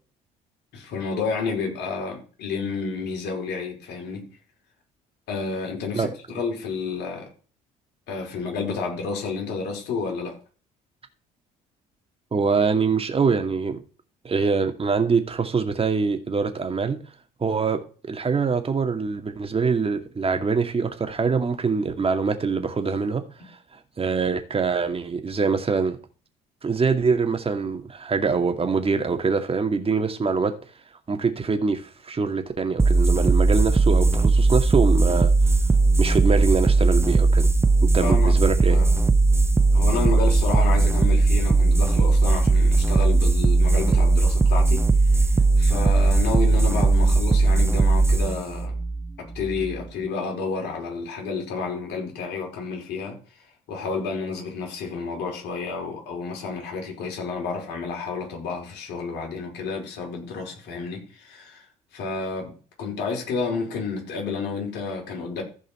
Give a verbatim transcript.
فالموضوع يعني بيبقى ليه ميزة وليه عيب، فاهمني؟ آه، انت نفسك لا، تشتغل في ال- آه، في المجال بتاع الدراسة اللي انت درسته ولا لا؟ هو يعني مش قوي يعني. هي انا عندي التخصص بتاعي اداره اعمال. هو الحاجه يعتبر ال- بالنسبه لي اللي عجباني فيه اكتر حاجه ممكن المعلومات اللي باخدها منها. آه ك- يعني زي مثلا زي ادير مثلا حاجه او ابقى مدير او كده، فاهم؟ بيديني بس معلومات ممكن تفيدني في شغل تاني او كده، انما المجال نفسه او التخصص نفسه ما مش في دماغي ان انا اشتغل بيه او كده. انت بالنسبه فاهمك. لك ايه؟ آه، هو انا المجال الصراحة انا عايز اكمل فيه، انا كنت داخله اصلا عشان اشتغل بالمجال بتاع الدراسة بتاعتي. فناوي ان انا بعد ما اخلص يعني الجامعة وكده ابتدي ابتدي بقى ادور على الحاجة اللي تبع المجال بتاعي واكمل فيها، واحاول بقى ان انا اثبت نفسي في الموضوع شوية، او او مثلا الحاجات الكويسة اللي انا بعرف اعملها احاول اطبقها في الشغل بعدين وكده بسبب الدراسة، فاهمني؟ فكنت عايز كده ممكن نتقابل انا وانت، كان قدامك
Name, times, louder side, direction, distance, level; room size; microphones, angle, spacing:
voice 1, 0.7-4.3 5.3-7.3 8.1-10.4 38.0-38.4 38.7-39.1 39.7-44.8 45.1-48.7 49.2-53.2 53.7-61.6 61.9-65.4, left 4 dB, 65° left, 5.0 m, -30 dB
voice 2, 12.3-13.8 14.2-17.0 17.4-23.2 23.5-23.6 24.0-26.0 26.6-30.5 31.1-35.3 36.0-37.5 37.9-38.8, right 5 dB, 30° right, 2.3 m, -24 dB
sound 1, 32.8-49.8, right 3 dB, 15° right, 0.9 m, -18 dB
15.0 x 5.4 x 4.5 m
hypercardioid pair, 55°, 19 cm